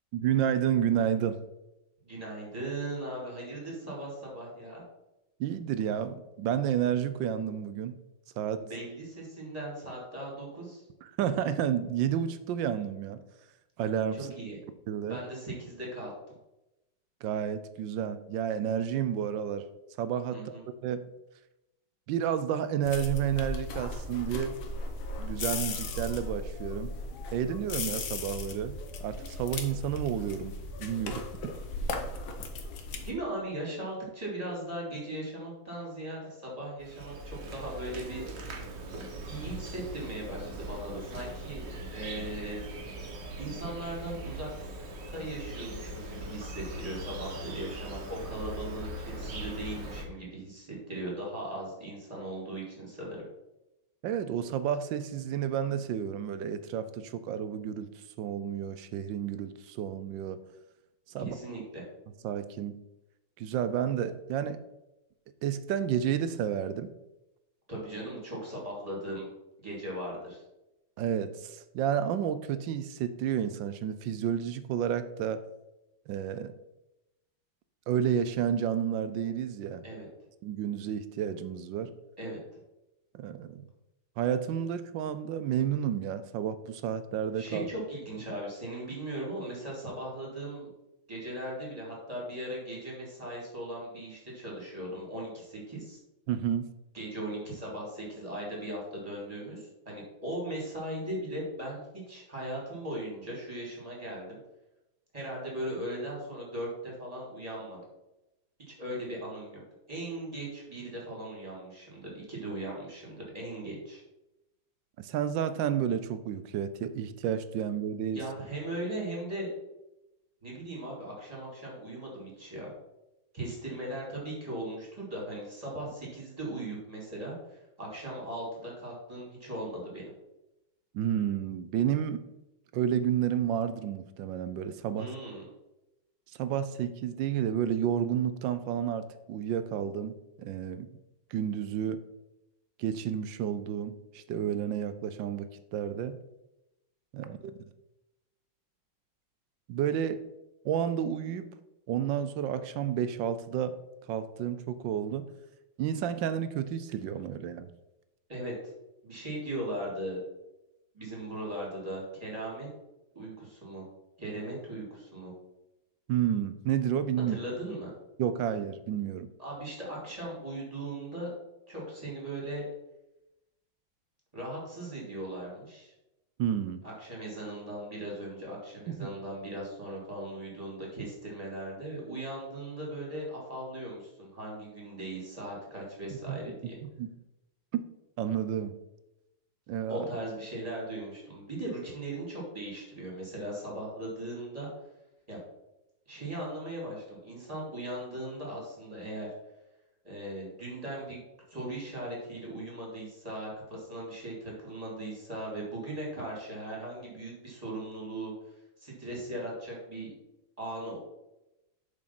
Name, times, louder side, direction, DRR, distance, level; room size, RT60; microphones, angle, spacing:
voice 1, 0.1-1.4 5.4-7.9 8.4-8.7 11.0-13.2 13.8-14.2 14.9-15.2 17.2-19.7 20.0-20.6 20.8-21.1 22.1-24.6 25.2-26.9 27.3-31.2 54.0-60.4 61.1-61.3 62.2-62.8 63.4-64.6 65.4-66.9 71.0-75.4 76.1-76.5 77.9-79.8 80.4-81.9 83.1-83.6 84.2-87.7 96.3-96.7 115.0-118.2 130.9-132.2 132.7-135.1 136.4-140.9 141.3-142.0 142.8-146.2 147.1-147.6 149.7-150.2 150.6-151.5 151.9-153.8 154.1-155.3 155.8-157.7 166.1-167.4 168.2-169.3 176.4-176.8 178.9-179.1 186.3-186.4 187.0-187.1 187.7-187.8 188.2-188.7 189.7-190.1, right 9 dB, 75° right, 12 dB, 1.3 m, -31 dB
voice 2, 2.0-4.8 8.6-10.8 14.1-14.6 15.0-16.4 20.3-20.6 32.9-38.3 39.3-41.6 41.9-42.6 43.4-44.5 45.1-53.2 61.2-61.8 67.7-69.3 69.6-70.4 79.8-80.1 82.2-82.4 87.3-90.7 91.1-96.0 96.9-104.4 105.1-107.8 108.8-109.6 109.9-114.0 118.1-119.5 120.4-122.7 123.3-127.3 127.8-130.1 135.0-135.4 158.3-158.5 159.0-160.2 160.9-162.7 163.1-163.8 164.2-165.3 167.3-167.9 169.4-171.3 171.7-172.6 174.3-175.9 176.8-186.7 189.9-194.7 195.3-195.4 196.1-199.3 200.0-201.2 201.5-208.3 208.8-210.1 210.6-211.0, right 1 dB, 20° right, -3 dB, 3.1 m, -38 dB
sound 1, 22.8-33.1, left 2 dB, 80° left, 1.8 m, -37 dB
Insect, 36.8-50.1, right 1 dB, 40° right, 1.1 m, -40 dB
7.2 x 5.1 x 5.9 m, 0.93 s
omnidirectional pair, 2.2 m